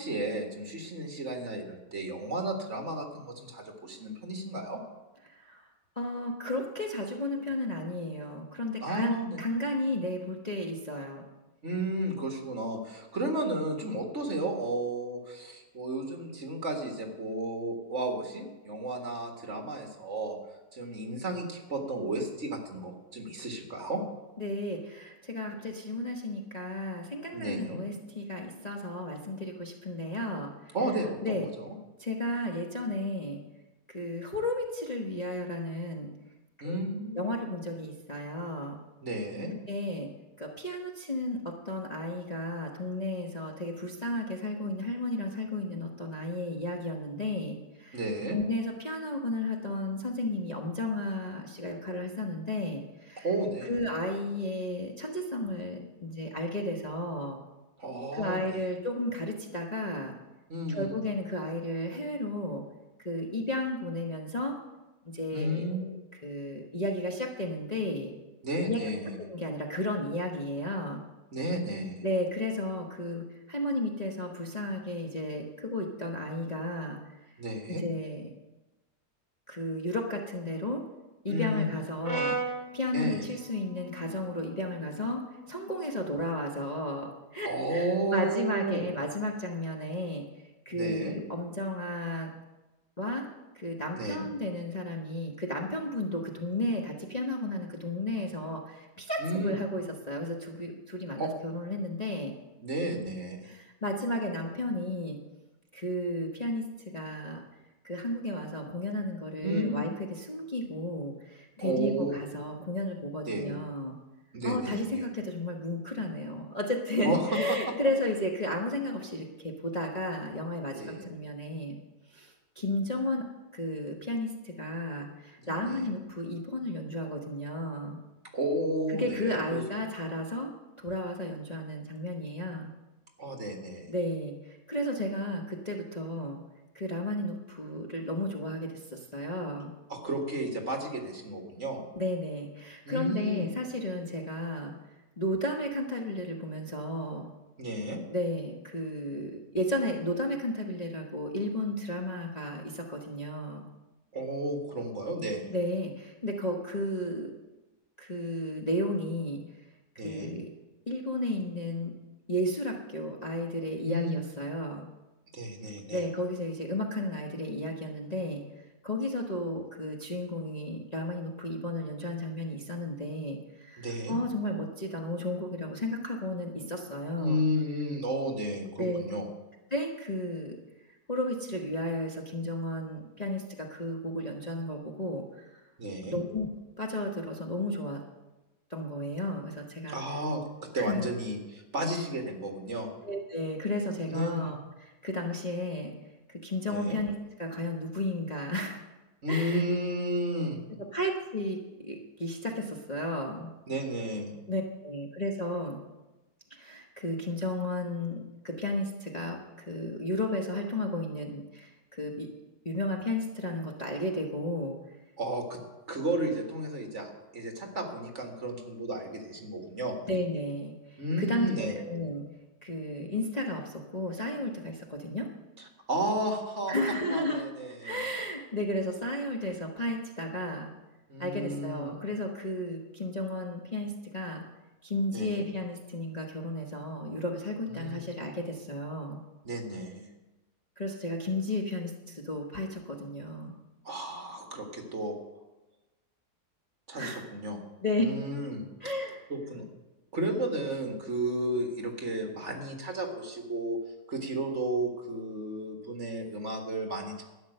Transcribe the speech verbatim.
시에 좀 쉬시는 시간이나 이럴 때 영화나 드라마 같은 거 좀 자주 보시는 편이신가요? 어 그렇게 자주 보는 편은 아니에요. 그런데 간 아 네. 간간이 네 볼 때 있어요. 음 그러시구나. 그러면은 좀 어떠세요? 어 뭐 요즘 지금까지 이제 보아 오신 영화나 드라마에서 좀 인상이 깊었던 오에스티 같은 거 좀 있으실까요? 네. 제가 갑자기 질문하시니까 생각나는 네. 오에스티가 있어서 말씀드리고 싶은데요. 어 네. 어떤 네. 거죠? 제가 예전에 그 호로비츠를 위하여라는 그 음. 영화를 본 적이 있어요. 네. 그게 그 피아노 치는 어떤 아이가 동네에서 되게 불쌍하게 살고 있는 할머니랑 살고 있는 어떤 아이의 이야기였는데 네. 동네에서 피아노 학원을 하던 선생님이 엄정화 씨가 역할을 했었는데 어 그 네. 아이의 천재성을 인제 알게 돼서 그 아 네. 아이를 쪼금 가르치다가 결국에는 그 음음. 아이를 해외로 그 입양 보내면서 인제 음. 그 이야기가 시작되는데 이야기가 시작되는 네네. 게 아니라 그런 이야기예요. 네네. 네. 그래서 그 할머니 밑에서 불쌍하게 이제 크고 있던 아이가 네. 이제 그 유럽 같은 데로 입양을 음. 가서 피아노를 칠 수 네. 있는 가정으로 입양을 가서 성공해서 돌아와서 마지막에 어. 마지막 장면에 그 네. 엄정화와 그 남편 네. 되는 사람이 그 남편분도 그 동네에 같이 피아노 학원 하는 그 동네에서 피자집을 하고 음. 있었어요. 그래서 두비 둘이 만나서 어. 결혼을 했는데 네네. 마지막에 남편이 그 피아니스트가 그 한국에 와서 공연하는 거를 와이프에게 음. 숨기고 데리고 어. 가서 공연을 네. 보거든요. 어 다시 네네. 생각해도 정말 뭉클하네요. 어쨌든 그래서 이제 그 아무 생각 없이 이렇게 보다가 영화의 마지막 네. 장면에 김정원 그 피아니스트가 네. 라흐마니노프 이 번을 연주하거든요. 어 그게 그 네. 아이가 그러시군요. 자라서 돌아와서 연주하는 장면이에요. 어 네네. 네. 그래서 제가 그때부터 그 라흐마니노프를 너무 좋아하게 됐었어요. 아 그렇게 이제 빠지게 되신 거군요. 네네. 그런데 음. 사실은 제가 노담의 칸타빌레를 보면서 네. 네 그 예전에 노담의 칸타빌레라고 일본 드라마가 있었거든요. 어 그런가요? 네. 네. 근데 거 그 그 내용이 그 네. 일본에 있는 예술학교 아이들의 음. 이야기였어요. 네. 네네네. 거기서 이제 음악하는 아이들의 이야기였는데 거기서도 그 주인공이 라흐마니노프 이 번을 연주하는 장면이 있었는데 아 네. 정말 멋지다. 너무 좋은 곡이라고 생각하고는 있었어요. 음 어 네. 네. 그렇군요. 그때 그 호로비츠를 위하여에서 김정원 피아니스트가 그 곡을 연주하는 걸 보고 네. 너무 빠져들어서 너무 좋았던 거예요. 그래서 제가 아 그때 그 완전히 빠지시게 된 거군요. 네네. 그래서 네. 제가 그 당시에 그 김정원 네. 피아니스트가 과연 누구인가 그래서 음. 파헤치기 시작했었어요. 네네. 네. 그래서 그 김정원 그 피아니스트가 그 유럽에서 활동하고 있는 그 미 유명한 피아니스트라는 것도 알게 되고 어 그 그거를 이제 통해서 이제 아 이제 찾다 보니깐 그런 정보도 알게 되신 거군요. 네네. 그 음 네. 당시에는 그 인스타가 없었고 싸이월드가 있었거든요. 아 네네. 네. 그래서 싸이월드에서 파헤치다가 알게 됐어요. 음. 그래서 그 김정원 피아니스트가 김지혜 네. 피아니스트님과 결혼해서 유럽에 살고 있다는 음. 사실을 알게 됐어요. 네네. 그래서 제가 김지혜 피아니스트도 파헤쳤거든요. 아 그렇게 또 찾으셨군요. 네. 음 그렇구나. 그러면은 그 이렇게 많이 찾아보시고 그 뒤로도 그분의 음악을 많이 저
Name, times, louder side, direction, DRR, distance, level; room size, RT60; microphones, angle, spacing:
voice 1, 0.0-4.8 8.8-9.4 11.6-20.4 20.7-24.0 27.3-27.8 30.7-31.7 36.6-37.2 39.0-39.5 47.9-48.4 53.2-53.8 57.8-58.6 60.5-61.0 65.3-65.9 68.4-69.2 71.3-72.0 77.4-77.8 81.3-81.8 82.9-83.2 87.4-88.9 90.7-91.1 93.9-94.2 99.2-99.6 101.2-101.3 102.6-103.5 109.4-109.8 111.6-112.2 113.3-113.6 114.3-115.1 117.0-117.4 120.7-121.1 125.4-125.8 128.3-129.6 133.2-133.9 139.9-141.8 142.9-143.4 147.6-148.0 154.1-155.5 160.0-160.3 163.8-164.2 165.3-166.0 173.8-174.2 177.2-179.3 185.8-186.2 189.9-190.4 190.7-192.9 194.1-194.6 196.7-197.0 199.2-200.6 203.7-204.4 215.2-215.6 215.9-220.0 221.0-221.8 225.6-226.7 227.1-228.0 231.1-232.0 235.1-235.5 237.7-238.0 239.5-240.1 243.8-245.1 246.9-247.6 248.0-248.6 249.3-249.7 250.1-253.8 254.1-257.2, right 1 dB, 45° right, 2 dB, 2.0 m, -33 dB
voice 2, 5.2-5.7 6.0-11.3 24.4-30.7 31.2-31.4 32.0-33.4 33.9-36.1 36.6-36.8 37.1-38.8 39.7-40.1 40.4-48.0 48.3-53.3 53.7-57.4 58.1-60.1 60.7-62.6 63.0-64.5 65.0-66.0 66.2-68.1 68.7-68.8 69.2-71.0 72.0-77.0 77.7-78.2 79.5-80.8 81.2-82.4 82.7-90.2 90.6-92.3 93.0-93.3 93.5-102.3 103.4-105.2 105.7-107.4 107.8-114.0 114.4-121.8 122.1-123.2 123.5-128.0 128.9-130.5 130.8-132.7 133.9-136.4 136.7-139.7 141.9-144.7 145.2-147.3 148.1-153.6 155.5-157.3 158.0-159.4 160.0-160.5 160.9-161.9 162.3-164.8 165.9-168.4 168.8-177.4 178.8-179.0 179.7-180.6 181.1-185.5 186.0-186.5 186.8-188.0 188.7-190.0 190.7-191.1 193.0-195.9 196.4-197.1 197.4-198.8 199.3-199.7 200.9-203.5 204.5-205.8 206.5-212.3 212.6-214.8 220.1-222.2 222.6-225.3 226.7-227.5 227.8-230.7 231.2-234.4 234.8-239.2 240.8-243.5 247.0-247.3 247.8-248.1 248.8-249.3, left 1 dB, 25° left, -1 dB, 1.1 m, -33 dB
Brass instrument, 82.0-86.3, right 3 dB, 20° right, 2.5 m, -38 dB
12.0 x 9.5 x 6.6 m, 1.1 s
omnidirectional pair, 1.8 m